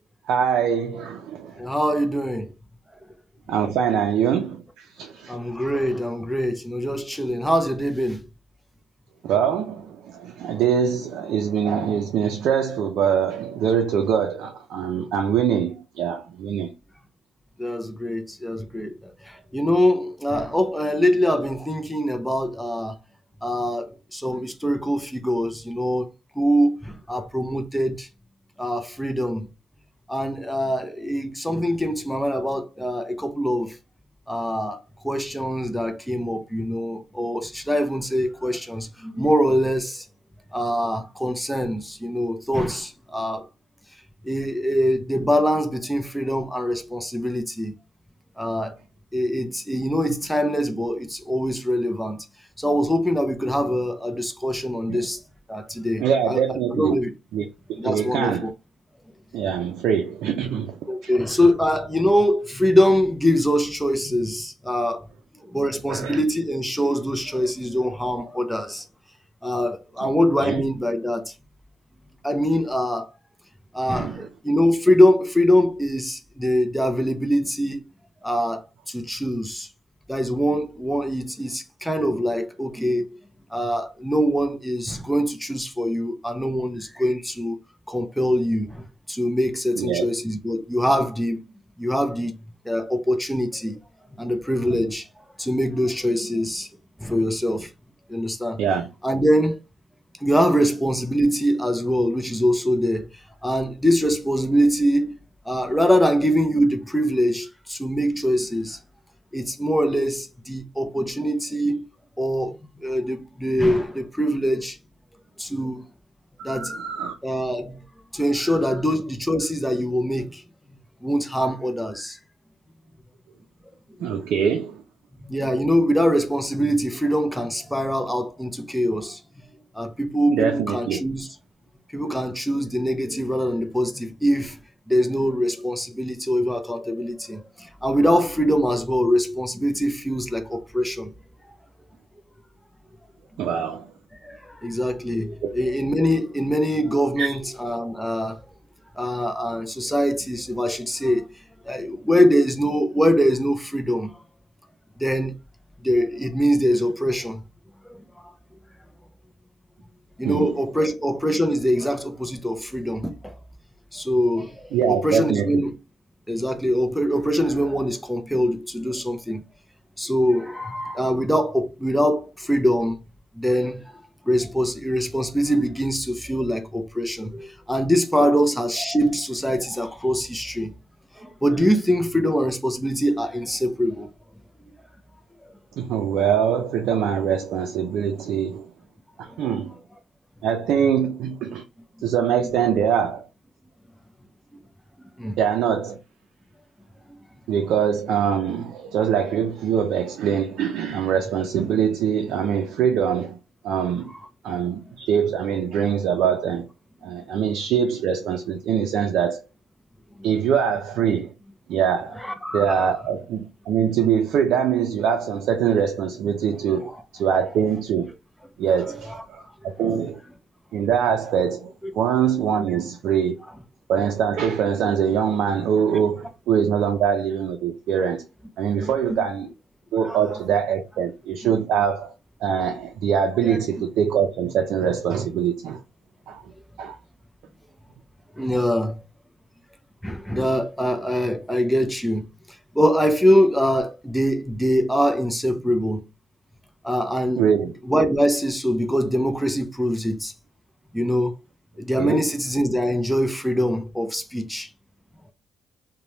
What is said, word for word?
Hi, How are you doing? I'm fine, and you? I'm great. I'm great. You know, just chilling. How's your day been? Well, this has been it's been stressful, but glory to God, I'm I'm winning. Yeah, I'm winning. That's great. That's great. You know, uh, oh, uh, lately I've been thinking about uh, uh, some historical figures. You know, who uh, promoted uh, freedom, and uh, it, something came to my mind about uh, a couple of uh, questions that came up. You know, or should I even say questions? More or less, uh, concerns. You know, thoughts. Uh, a, a, the balance between freedom and responsibility. Uh, it, it's you know it's timeless, but it's always relevant. So I was hoping that we could have a, a discussion on this uh, today. Yeah, I, I don't know definitely. if We that's we can. wonderful. Yeah, I'm free. Okay, so uh, you know, freedom gives us choices, uh, but responsibility ensures those choices don't harm others. Uh, and what do I Okay. mean by that? I mean, uh, uh, you know, freedom freedom is the the availability uh, to choose. That is one one. It's it's kind of like, okay, uh, no one is going to choose for you, and no one is going to compel you to make certain Yeah. choices. But you have the you have the uh, opportunity and the privilege to make those choices for yourself. You understand? Yeah. And then you have responsibility as well, which is also there. And this responsibility, uh, rather than giving you the privilege to make choices, it's more or less the opportunity or uh, the, the the privilege to that uh, to ensure that those the choices that you will make won't harm others. Okay. Yeah, you know, without responsibility, freedom can spiral out into chaos. Uh, people people can Definitely. choose people can choose the negative rather than the positive if there's no responsibility or even accountability. And without freedom as well, responsibility feels like oppression. Wow. Exactly. In in many in many governments and uh, uh, and societies, if I should say, uh, where there is no where there is no freedom, then there it means there is oppression. You know, Hmm. oppression oppression is the exact opposite of freedom. So Yeah, oppression is definitely. when exactly opp- oppression is when one is compelled to do something. So uh, without op- without freedom, then respons- responsibility begins to feel like oppression. And this paradox has shaped societies across history. But do you think freedom and responsibility are inseparable? Well, freedom and responsibility. Hmm. I think to some extent they are. They are not. Because um, just like you, you have explained, um, responsibility, I mean, freedom um, um, shapes, I mean, brings about, um, uh, I mean, shapes responsibility in the sense that if you are free, yeah, there are, I mean, to be free, that means you have some certain responsibility to to attain to. Yet, I think in that aspect, once one is free, for instance, take for instance a young man who, who, who is no longer living with his parents. I mean, before you can go up to that extent, you should have uh, the ability to take up some certain responsibilities. Yeah, that I, I I get you. But I feel uh, they they are inseparable. Uh, and Really? why do I say so? Because democracy proves it. You know, there are many Okay. citizens that enjoy freedom of speech,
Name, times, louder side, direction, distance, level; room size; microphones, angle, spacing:
voice 1, 0.3-1.6 3.5-5.4 9.2-16.7 54.9-55.1 56.0-56.9 57.3-57.5 57.8-58.5 59.3-61.1 65.9-66.2 70.0-70.1 70.4-70.6 74.0-74.3 89.8-90.1 98.6-98.9 116.5-117.1 118.4-118.5 124.0-124.8 130.3-131.0 143.4-143.9 145.4-145.5 147.2-147.3 160.2-160.5 164.7-165.5 178.2-178.4 185.8-188.7 189.2-189.7 190.4-191.6 192.0-193.3 195.4-196.0 197.5-203.4 203.6-204.1 204.4-206.7 207.0-209.4 210.2-211.3 211.7-212.2 212.5-216.9 217.2-218.1 218.6-220.2 220.7-223.3 223.9-228.3 228.6-229.5 229.9-232.1 232.4-235.8 236.3-236.4 236.8-237.0 247.4-247.7 252.0-252.2, right 8 dB, 80° right, 0.4 m, -23 dB
voice 2, 1.6-2.5 5.3-8.3 17.6-23.0 23.4-28.1 28.6-29.5 30.1-33.8 34.3-40.1 40.5-43.5 44.2-47.7 48.4-48.8 49.1-52.3 52.6-55.2 55.5-57.1 57.8-58.5 60.9-65.1 65.4-68.9 69.4-71.3 72.2-73.1 73.7-77.8 78.2-79.7 80.1-83.1 83.5-87.6 87.9-91.5 91.8-92.3 92.7-93.8 94.2-96.7 97.0-97.7 98.1-98.6 99.0-99.6 100.2-103.1 103.4-105.1 105.5-108.8 109.3-111.9 112.2-114.8 115.4-115.9 116.4-116.8 117.2-117.8 118.1-120.4 121.0-122.2 125.2-129.2 129.7-131.3 131.9-134.6 134.9-141.1 144.1-148.5 149.0-151.3 151.6-154.2 155.0-155.3 155.8-157.4 157.9-158.0 160.2-163.3 163.9-165.8 166.3-169.4 170.0-173.0 173.4-174.0 174.3-180.7 181.2-184.1 189.3-189.4 192.4-192.5 195.2-195.4 197.1-197.2 204.1-204.3 212.1-212.9 216.8-216.9 218.9-219.2 228.8-229.2 230.0-230.2 233.4-233.6 238.4-239.0 240.0-242.3 242.7-246.0 246.8-247.5 247.9-250.3 250.9-251.4 251.8-254.7, equal, ahead, 0.5 m, -23 dB
3.0 x 2.2 x 2.6 m
cardioid pair, 90°, 0 cm